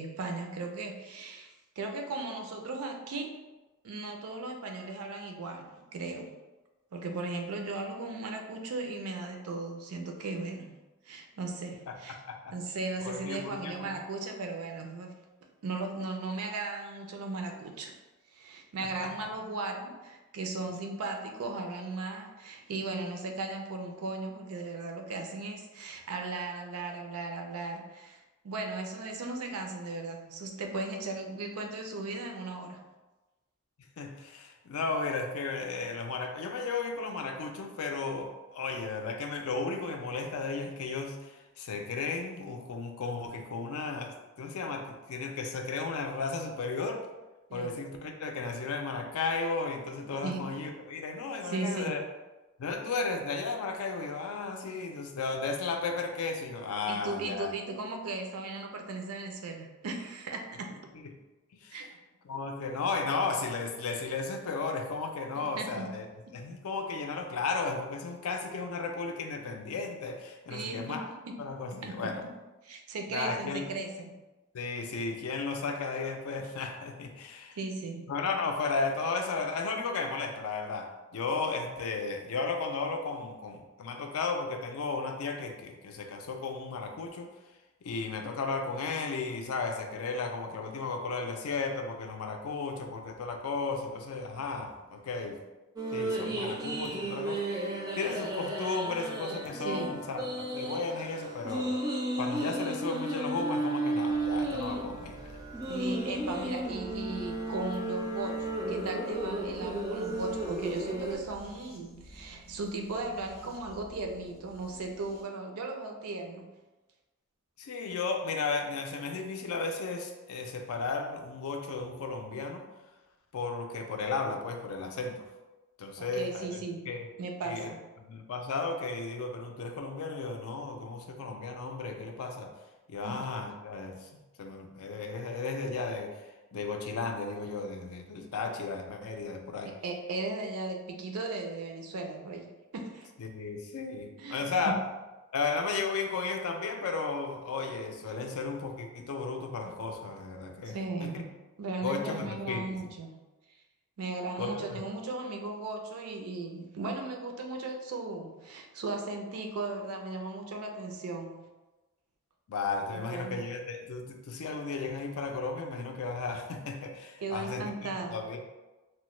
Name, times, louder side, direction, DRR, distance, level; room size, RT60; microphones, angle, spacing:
voice 1, 0.0-3.3 3.8-6.3 6.9-10.7 11.1-12.2 12.5-15.1 15.6-18.0 18.3-32.8 47.5-47.8 50.2-50.4 51.5-51.9 56.9-60.9 61.7-61.9 65.6-65.9 70.5-71.0 71.8-71.9 72.6-74.1 77.6-78.1 99.6-100.0 105.7-108.4 108.7-116.5 126.0-126.9 127.2-127.8 133.0-133.2 139.6-143.1 144.2-144.8 150.7-151.3 151.6-153.2 154.0-161.3 162.9-163.4 167.2-168.2, right 3 dB, 80° right, 3 dB, 0.4 m, -37 dB
voice 2, 11.9-12.5 13.0-13.9 18.8-19.1 34.0-47.0 47.5-52.0 52.6-57.5 60.9-61.1 61.6-61.8 62.2-66.1 66.3-71.1 71.4-72.2 73.1-73.7 74.5-77.6 78.1-87.3 87.8-95.4 95.9-97.4 97.9-100.2 100.5-101.7 102.2-105.4 117.6-122.6 123.3-125.2 125.8-127.1 127.4-127.7 128.0-132.5 132.9-139.8 143.2-144.8 145.3-151.3 151.8-152.9 154.4-154.8 162.5-168.4, left 4 dB, 70° left, 4 dB, 0.4 m, -34 dB
sound 1, 95.8-111.2, right 1 dB, 20° right, 0.4 m, -34 dB
sound 2, 104.1-115.2, left 1 dB, 30° left, 0.6 m, -52 dB
3.0 x 2.1 x 3.0 m, 1.1 s
head